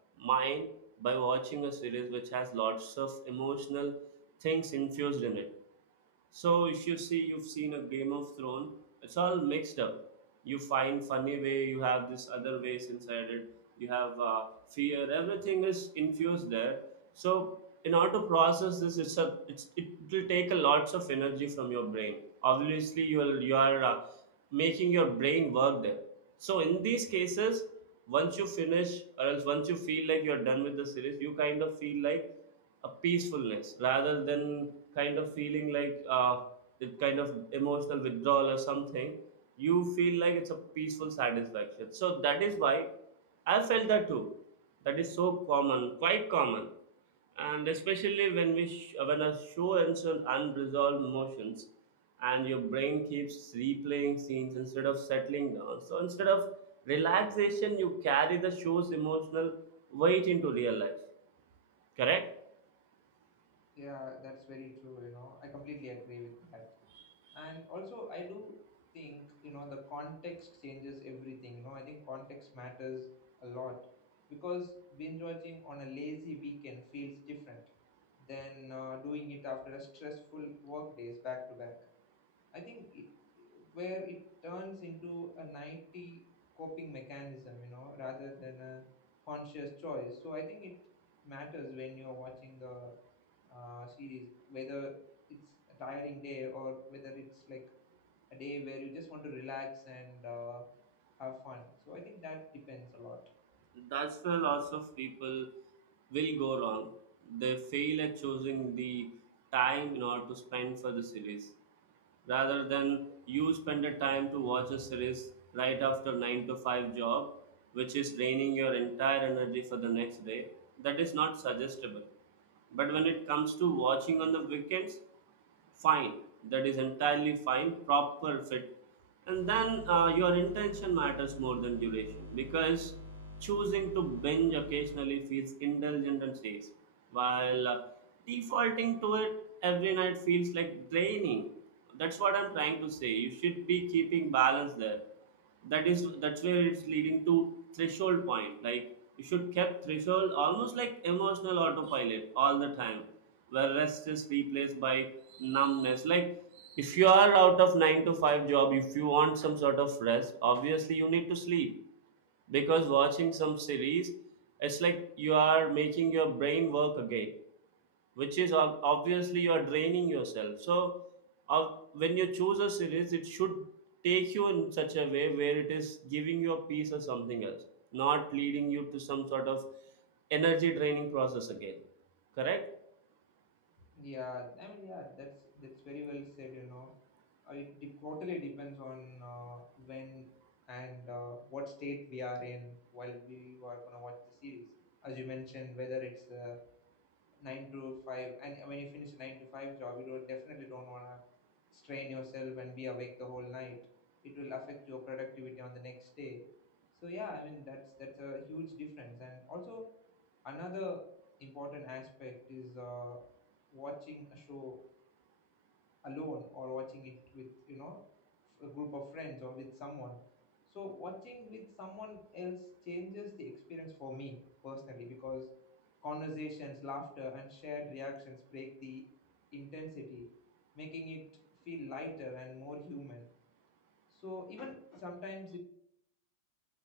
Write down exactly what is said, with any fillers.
Mine by watching a series which has lots of emotional things infused in it. So if you see, you've seen a Game of Thrones, it's all mixed up. You find funny way, you have this other ways inside it. You have uh, fear. Everything is infused there. So in order to process this, it's a it's it will take a lots of energy from your brain. Obviously, you will you are uh, making your brain work there. So in these cases, once you finish or else once you feel like you're done with the series, you kind of feel like a peacefulness rather than kind of feeling like uh, it kind of emotional withdrawal or something. You feel like it's a peaceful satisfaction. So that is why I felt that too. That is so common, quite common, and especially when we sh- when a show ends on unresolved emotions and your brain keeps replaying scenes instead of settling down, so instead of relaxation you carry the show's emotional weight into real life, correct? Yeah, that's very true. You know, I completely agree with that. And also, I do think, you know, the context changes everything. You know, I think context matters a lot because binge watching on a lazy weekend feels different than uh, doing it after a stressful work days back to back. I think it, where it turns into a ninety coping mechanism, you know, rather than a conscious choice. So I think it matters when you're watching the uh, series, whether it's a tiring day or whether it's like a day where you just want to relax and uh, have fun. So I think that depends a lot. That's where lots of people will go wrong. They fail at choosing the time in order to spend for the series. Rather than you spend a time to watch a series right after nine to five job, which is draining your entire energy for the next day, that is not suggestible. But when it comes to watching on the weekends, fine, that is entirely fine, proper fit. And then uh, your intention matters more than duration because choosing to binge occasionally feels indulgent and safe, while uh, defaulting to it every night feels like draining. That's what I'm trying to say. You should be keeping balance there. That is that's where it's leading to threshold point. Like you should keep threshold almost like emotional autopilot all the time, where rest is replaced by numbness. Like if you are out of nine to five job, if you want some sort of rest, obviously you need to sleep, because watching some series, it's like you are making your brain work again, which is ob- obviously you are draining yourself. So uh, when you choose a series, it should take you in such a way where it is giving you a piece or something else, not leading you to some sort of energy draining process again, correct? Yeah, I mean, yeah, that's that's very well said. You know, uh, it de- totally depends on uh, when and uh, what state we are in while we are gonna watch the series. As you mentioned, whether it's uh, nine to five, and when you finish a nine to five job, you don't, definitely don't wanna strain yourself and be awake the whole night. It will affect your productivity on the next day. So yeah, I mean that's that's a huge difference. And also another important aspect is uh, watching a show alone or watching it with, you know, a group of friends or with someone. So watching with someone else changes the experience for me personally because conversations, laughter, and shared reactions break the intensity, making it feel lighter and more human. So even sometimes it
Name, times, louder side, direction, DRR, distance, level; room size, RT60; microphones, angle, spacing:
voice 1, 0.2-0.7 1.0-3.9 4.4-5.4 6.3-8.7 9.1-9.9 10.5-13.4 13.8-14.5 14.7-16.8 17.2-17.5 17.8-19.3 19.8-24.0 24.5-26.0 26.4-27.6 28.1-32.2 33.0-34.7 35.0-36.4 36.8-39.2 39.6-42.9 43.5-44.3 44.8-46.7 47.4-51.5 52.2-56.4 56.9-59.5 59.9-60.9 62.0-62.2 103.8-105.5 106.1-106.9 107.3-109.1 109.5-111.5 112.3-115.3 115.5-117.3 117.7-120.5 120.8-122.0 122.7-125.0 125.8-126.2 126.4-128.6 129.3-132.9 133.4-136.6 137.1-137.8 138.3-139.3 139.6-141.5 141.9-145.0 145.6-147.5 147.7-148.8 149.2-153.1 153.5-156.3 156.6-161.7 162.5-164.1 164.6-167.3 168.2-170.9 171.5-173.7 174.0-177.6 177.9-179.6 180.3-181.8 182.4-182.6, right 6 dB, 50° right, 7 dB, 0.3 m, -31 dB
voice 2, 63.7-66.7 67.3-68.6 68.9-73.1 73.4-73.8 74.3-77.6 78.3-81.8 82.5-83.1 83.4-86.2 86.5-88.8 89.2-90.8 91.2-93.0 93.5-95.0 95.3-95.4 95.7-97.7 98.3-100.7 101.2-103.2 183.9-186.9 187.4-190.3 190.7-194.7 195.0-196.6 197.4-201.2 201.7-203.8 204.2-206.4 207.0-209.9 210.4-211.1 211.4-213.2 213.7-214.8 216.0-218.0 218.6-220.2 220.7-225.5 226.0-229.1 229.5-230.3 230.7-231.3 231.7-233.3 234.1-235.6, left 2 dB, 30° left, 1 dB, 0.8 m, -44 dB
sound 1, 129.3-135.1, left 2 dB, 85° left, 0.7 m, -46 dB
3.8 x 2.1 x 2.7 m, 0.71 s
figure-of-eight pair, 90°, 0 cm